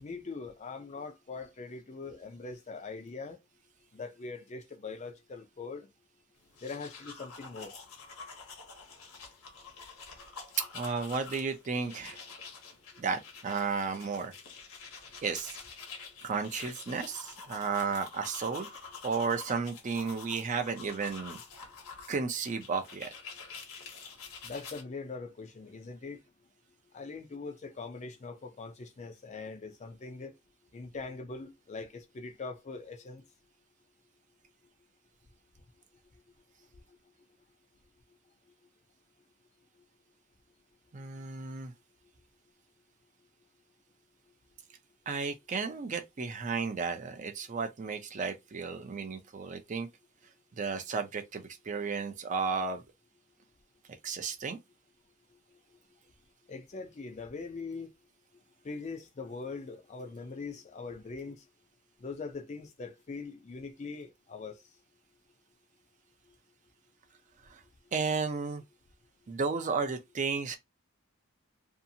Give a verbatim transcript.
Me too. I'm not quite ready to embrace the idea that we are just a biological code. There has to be something more. Uh, what do you think that uh, more is? Consciousness, uh, a soul, or something we haven't even conceived of yet? That's a million dollar question, isn't it? I lean towards a combination of a consciousness and something intangible like a spirit of uh, essence. Hmm, I can get behind that. It's what makes life feel meaningful. I think the subjective experience of existing. Exactly. The way we prejudice the world, our memories, our dreams, those are the things that feel uniquely ours. And those are the things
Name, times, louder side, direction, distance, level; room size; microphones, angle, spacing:
voice 1, 0.0-3.4 3.9-5.9 6.6-7.7 24.4-26.2 26.9-30.3 30.7-33.2 56.5-57.9 58.6-61.4 62.0-64.6, left 4 dB, 30° left, 0.4 m, -42 dB
sound 1, 6.4-24.8, left 5 dB, 75° left, 0.9 m, -48 dB
voice 2, 10.6-12.3 13.0-14.4 15.2-15.6 16.2-18.7 19.0-21.4 22.1-23.1 40.9-41.7 45.1-49.9 50.5-52.8 54.0-54.6 67.4-67.6 67.9-68.6 69.3-70.6, right 5 dB, 35° right, 0.4 m, -33 dB
2.7 x 2.3 x 2.6 m
head